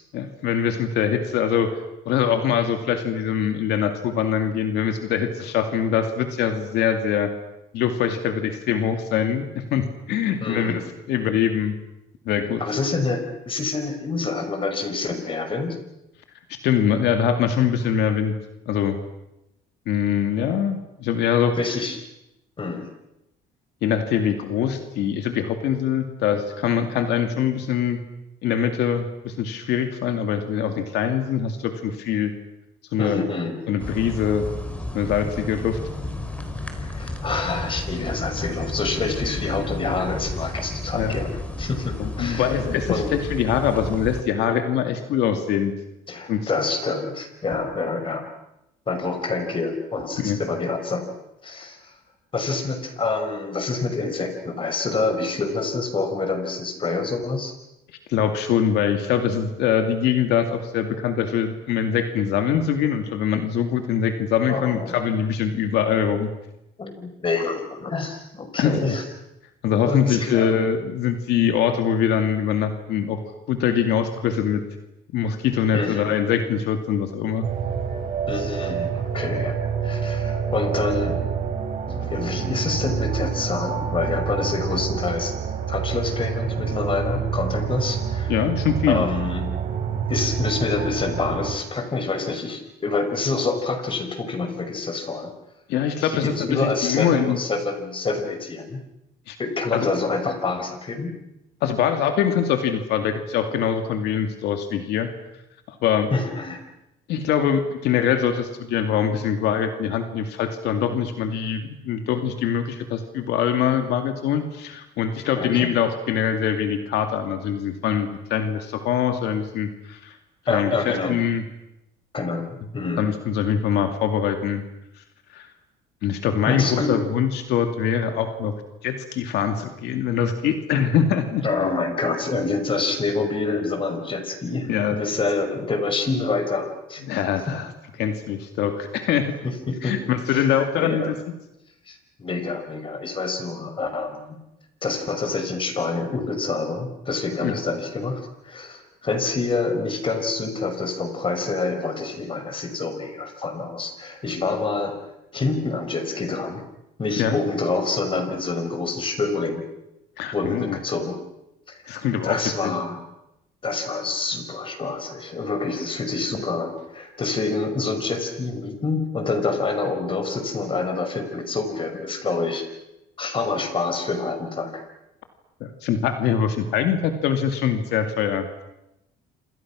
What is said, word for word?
Ja, wenn wir es mit der Hitze, also oder auch mal so vielleicht in diesem in der Natur wandern gehen, wenn wir es mit der Hitze schaffen, das wird ja sehr, sehr die Luftfeuchtigkeit wird extrem hoch sein. Und wenn wir das Mhm. überleben, wäre gut. Aber es ist ja eine, es ist ja eine Insel, hat man natürlich so einen Mehrwind. Stimmt, man- ja, da hat man schon ein bisschen mehr Wind. Also, mh, ja, ich glaube, ja, so, Richtig. Hm. je nachdem, wie groß die, ich glaube, die Hauptinsel, da kann man, kann es einem schon ein bisschen in der Mitte ein bisschen schwierig fallen, aber auf den kleinen Inseln hast du, glaube ich, schon viel, so eine, so Mhm. eine Brise, so eine salzige Luft. Ah, ich liebe ja salzige Luft. So schlecht wie es für die Haut und die Haare ist, mag ich es total Ja. gerne. Wobei es, es ist schlecht Und für die Haare, aber es lässt die Haare immer echt gut aussehen. Und, das stimmt. Ja, ja, ja. Man braucht kein Gel und ja. sitzt immer wie Atze. Was ist mit, ähm, was ist mit Insekten? Weißt du da, wie schlimm das ist? Brauchen wir da ein bisschen Spray oder sowas? Ich glaube schon, weil ich glaube, das ist, äh, die Gegend da ist auch sehr bekannt dafür, um Insekten sammeln zu gehen. Und ich glaube, wenn man so gut Insekten sammeln kann, Oh, krabbeln die bestimmt überall rum. nee. Okay. Also Das hoffentlich kann. äh, sind die Orte, wo wir dann übernachten, auch gut dagegen ausgerüstet mit Moskitonetz oder Mhm. Insektenschutz und was auch immer. Mhm. Okay. Und dann, ja, wie ist es denn mit der Zahlung? Weil Japan ist ja größtenteils Touchless Payment mittlerweile, contactless. Ja, schon viel. Ähm, ist, müssen wir da ein bisschen Bares packen? Ich weiß nicht, ich, weil es ist auch so praktisch in Tokio, man vergisst das vor allem. Ja, ich glaube, Hier das ist gibt es überall tatsächlich nur Seven und in. Seven, Seven A T M. Ich, kann man da Also, so einfach Bares abheben? also Bares abheben kannst du auf jeden Fall. Da gibt es ja auch genauso Convenience Stores wie hier. Aber ich glaube, generell solltest du dir einfach ein bisschen Bargeld in die Hand nehmen, falls du dann doch nicht mal die, doch nicht die Möglichkeit hast, überall mal Bargeld zu holen. Und ich glaube, die nehmen da Okay. auch generell sehr wenig Karte an. Also in diesen vor allem in kleinen Restaurants oder in diesen Ja, ähm, ja, genau. Geschäften, Genau. da Mhm. müssten wir uns auf jeden Fall mal vorbereiten. Und ich glaube, mein Hättest großer du. Wunsch dort wäre auch noch Jetski fahren zu gehen, wenn das geht. Oh mein Gott, im Winter Schneemobil, im Sommer ein Jetski. Du Ja, bist ja der Maschinenreiter. ja, du kennst mich doch. Bist du denn da auch daran Ja. interessiert? Mega, mega. Ich weiß nur, ähm, das war tatsächlich in Spanien unbezahlbar. Deswegen habe ich es Ja. da nicht gemacht. Wenn es hier nicht ganz sündhaft ist vom Preis her, wollte ich lieber, es sieht so mega fun aus. Ich war mal hinten am Jetski dran, nicht Ja. oben drauf, sondern in so einem großen Schwimmring wurden wir Oh, mitgezogen. das klingt aber auch Das witzig. war, das war super spaßig. Wirklich, das fühlt sich super an. Deswegen so ein Jetski mieten und dann darf einer oben drauf sitzen und einer darf hinten gezogen werden, ist, glaube ich, Hammer Spaß für einen halben Tag. Ja. Für einen, Ha- nee, aber für einen halben Tag, glaube ich, ist schon sehr teuer.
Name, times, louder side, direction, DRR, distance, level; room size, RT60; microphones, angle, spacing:
voice 1, 0.1-7.3 7.7-11.7 12.3-12.6 16.5-18.3 18.7-19.0 19.9-21.6 23.8-28.0 28.4-32.3 32.9-33.2 33.7-34.5 34.9-35.8 40.9-41.2 42.0-45.7 46.3-46.5 50.2-50.4 58.1-66.3 68.6-68.8 69.6-73.2 73.5-74.6 75.1-77.5 88.3-89.0 95.7-97.4 99.3-99.4 99.7-99.9 101.6-105.1 105.7-106.1 107.1-120.2 120.5-121.4 123.0-124.6 125.3-125.5 126.0-128.5 128.8-131.4 134.7-135.0 137.0-137.7 138.0-139.3 139.8-141.2 147.4-147.6 157.2-157.4 160.2-160.8 161.9-162.7 175.6-178.6, left 8 dB, 80° left, 6 dB, 2.3 m, -23 dB
voice 2, 10.4-10.9 12.6-15.8 21.6-22.1 22.6-22.9 33.0-33.6 36.7-42.6 42.9-43.1 46.1-48.2 48.9-51.1 51.4-51.9 52.3-57.5 64.5-65.0 66.8-69.0 69.8-70.5 75.7-76.1 78.3-79.6 79.8-81.2 81.9-85.3 85.7-88.3 88.9-89.5 90.1-95.3 96.0-98.8 99.4-101.2 106.1-106.6 115.4-115.7 120.5-121.2 122.1-123.1 126.5-127.0 131.4-137.0 137.5-137.6 139.4-139.9 140.3-141.1 141.9-144.4 144.8-155.0 155.3-156.6 157.0-159.7 160.3-161.2 161.8-163.0 163.6-172.6 173.2-174.8, left 3 dB, 30° left, 6 dB, 5.9 m, -27 dB
sound 1, 33.8-44.2, left 2 dB, 10° left, 3.7 m, -32 dB
sound 2, 77.4-91.6, right 7 dB, 50° right, 5.4 m, -27 dB
27.5 x 27.0 x 6.3 m, 0.89 s
cardioid pair, 110°, 17 cm